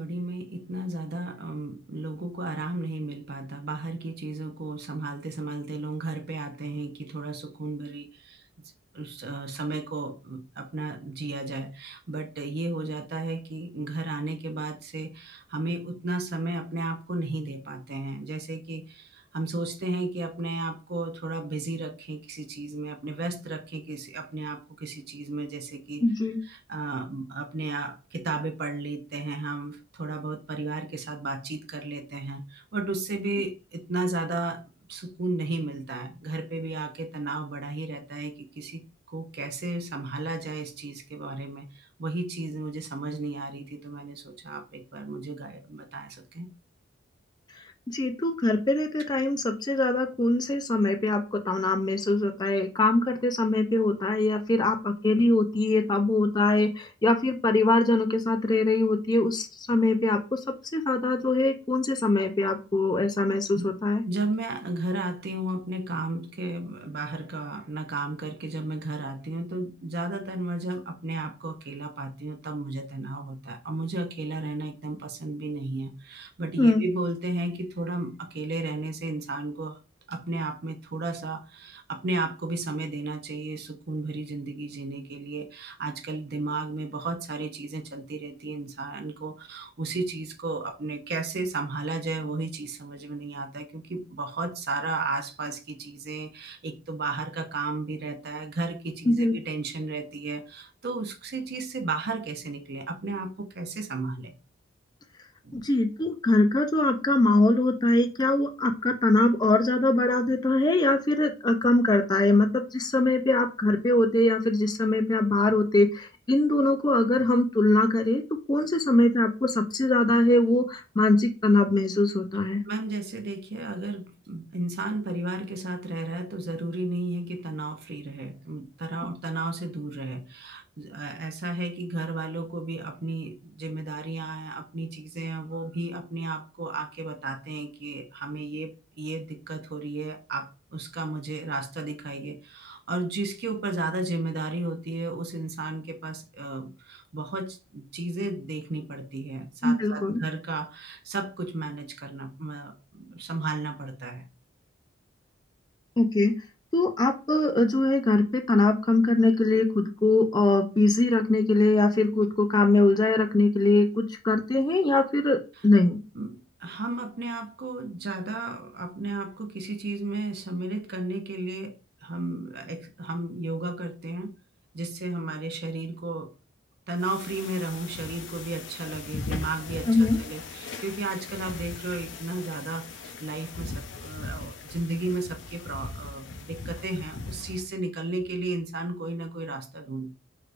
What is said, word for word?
Body में इतना ज़्यादा लोगों को आराम नहीं मिल पाता। बाहर की चीज़ों को संभालते संभालते लोग घर पे आते हैं कि थोड़ा सुकून भरी समय को अपना जिया जाए, बट ये हो जाता है कि घर आने के बाद से हमें उतना समय अपने आप को नहीं दे पाते हैं। जैसे कि हम सोचते हैं कि अपने आप को थोड़ा बिज़ी रखें किसी चीज़ में, अपने व्यस्त रखें किसी अपने आप को किसी चीज़ में, जैसे कि आ, अपने आप किताबें पढ़ लेते हैं, हम थोड़ा बहुत परिवार के साथ बातचीत कर लेते हैं, बट उससे भी इतना ज़्यादा सुकून नहीं मिलता है। घर पे भी आके तनाव बढ़ा ही रहता है कि किसी को कैसे संभाला जाए इस चीज़ के बारे में। वही चीज़ मुझे समझ नहीं आ रही थी, तो मैंने सोचा आप एक बार मुझे गाइड बता सकें। जी, तो घर पे रहते टाइम सबसे ज़्यादा कौन-से समय पे आपको तनाव महसूस होता है? काम करते समय पे होता है या फिर आप अकेली होती है तब होता है या फिर परिवारजनों के साथ रह रही होती है उस समय पे आपको सबसे ज़्यादा जो है कौन-से समय पे आपको ऐसा महसूस होता है? जब मैं घर आती हूँ अपने काम के बाहर का अपना काम करके जब मैं घर आती हूँ, तो ज़्यादातर मैं जब अपने आप को अकेला पाती हूँ तब मुझे तनाव होता है, और मुझे अकेला रहना एकदम पसंद भी नहीं है। बट ये हुँ, भी बोलते हैं कि थोड़ा अकेले रहने से इंसान को अपने आप में थोड़ा-सा अपने आप को भी समय देना चाहिए सुकून भरी ज़िंदगी जीने के लिए। आजकल दिमाग में बहुत सारी चीज़ें चलती रहती हैं, इंसान को उसी चीज़ को अपने कैसे सँभाला जाए वही चीज़ समझ में नहीं आता है, क्योंकि बहुत सारा आस-पास की चीज़ें, एक तो बाहर का काम भी रहता है, घर की चीज़ें जी। भी टेंशन रहती है, तो उसी चीज़ से बाहर कैसे निकलें? अपने आप को कैसे सँभालें? जी, तो घर का जो आपका माहौल होता है, क्या वो आपका तनाव और ज़्यादा बढ़ा देता है या फिर अ, कम करता है? मतलब जिस समय पे आप घर पे होते या फिर जिस समय पे आप बाहर होते, इन दोनों को अगर हम तुलना करें, तो कौन-से समय पे आपको सबसे ज़्यादा है वो मानसिक तनाव महसूस होता है? मैम जैसे देखिए, अगर इंसान परिवार के साथ रह रहा है तो ज़रूरी नहीं है कि तनाव फ्री रहे, तनाव तनाव से दूर रहे। अ, ऐसा है कि घर वालों को भी अपनी ज़िम्मेदारियाँ हैं, अपनी चीज़ें हैं, वो भी अपने आप को आके बताते हैं कि हमें ये ये दिक्कत हो रही है, आप उसका मुझे रास्ता दिखाइए। और जिसके ऊपर ज़्यादा ज़िम्मेदारी होती है उस इंसान के पास अ, बहुत चीज़ें देखनी पड़ती है, साथ-साथ बिल्कुल। घर का सब कुछ मैनेज करना म सँभालना पड़ता है। ओके। तो आप अ, जो है घर पे तनाव कम करने के लिए खुद को अ, बिज़ी रखने के लिए या फिर खुद को काम में उलझाए रखने के लिए कुछ करते हैं या फिर नहीं? उम, हम अपने आप को ज़्यादा अपने आप को किसी चीज़ में सम्मिलित करने के लिए हम एक हम योगा करते हैं, जिससे हमारे शरीर को तनाव फ्री में रहूँ, शरीर को भी अच्छा लगे, दिमाग भी अच्छा हुँ, चले। क्योंकि आजकल आप देख रहे हो इतना ज़्यादा लाइफ में सब अ, ज़िंदगी में सबके प्रॉ अ, दिक्कतें हैं, उस चीज़ से निकलने के लिए इंसान कोई ना कोई रास्ता ढूँढ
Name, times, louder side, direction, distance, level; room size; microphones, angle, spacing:
voice 1, 0.0-8.4 8.9-26.0 26.5-38.8 39.1-46.5 59.7-59.8 63.5-63.7 64.0-79.8 80.1-104.4 105.4-105.6 122.7-154.2 166.1-174.3 174.7-176.3 176.9-190.1, right 2 dB, 55° right, 0.6 m, -33 dB
voice 2, 26.0-26.4 47.9-60.4 60.7-64.0 76.6-76.8 99.1-99.3 105.5-118.2 118.5-122.6 149.6-150.2 156.0-156.3 156.7-166.0 179.9-180.2, left 2 dB, 20° left, 0.5 m, -23 dB
sound 1, 177.0-187.7, left 3 dB, 70° left, 0.6 m, -39 dB
4.5 x 3.3 x 2.5 m
head